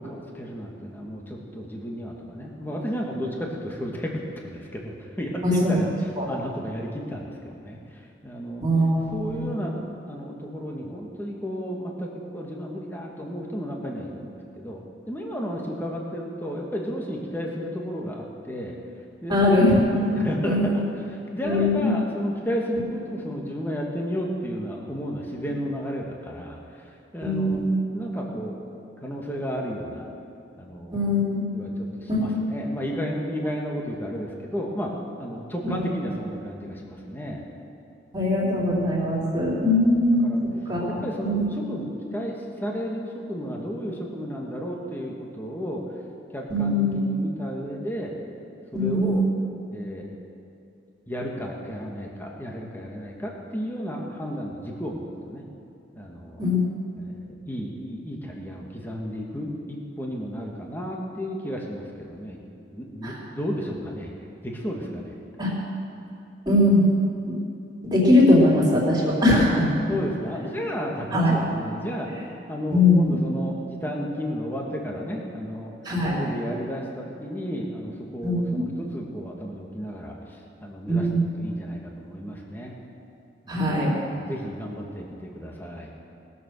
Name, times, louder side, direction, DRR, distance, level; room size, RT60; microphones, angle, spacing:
voice 1, 0.0-8.6 9.1-9.7 10.1-14.8 15.1-18.8 19.2-19.5 20.1-20.7 21.1-27.6 27.9-28.5 29.0-30.1 30.6-31.1 31.5-34.9 35.2-37.4 40.2-40.4 40.9-45.8 46.3-48.1 48.7-49.3 49.7-50.1 51.1-55.4 55.9-56.4 57.0-62.4 62.7-64.1 64.4-65.1 69.9-72.1 72.5-75.7 76.1-82.7 83.4-83.7 84.1-85.9, equal, 10° left, -1 dB, 1.6 m, -33 dB
voice 2, 5.4-5.8 6.2-6.3 8.6-9.5 19.3-20.1 20.4-20.7 21.4-21.9 27.2-27.7 30.9-31.4 32.1-32.4 35.6-35.8 38.1-40.9 41.2-41.5 46.5-47.0 48.7-49.2 56.4-56.6 63.0-63.1 65.4-65.5 66.5-66.8 67.8-69.7 71.1-71.3 72.7-73.1 75.8-76.2 78.2-78.6 80.9-81.2 83.5-83.9, left 1 dB, 20° right, -6 dB, 3.3 m, -21 dB
20.5 x 7.0 x 6.5 m, 2.7 s
head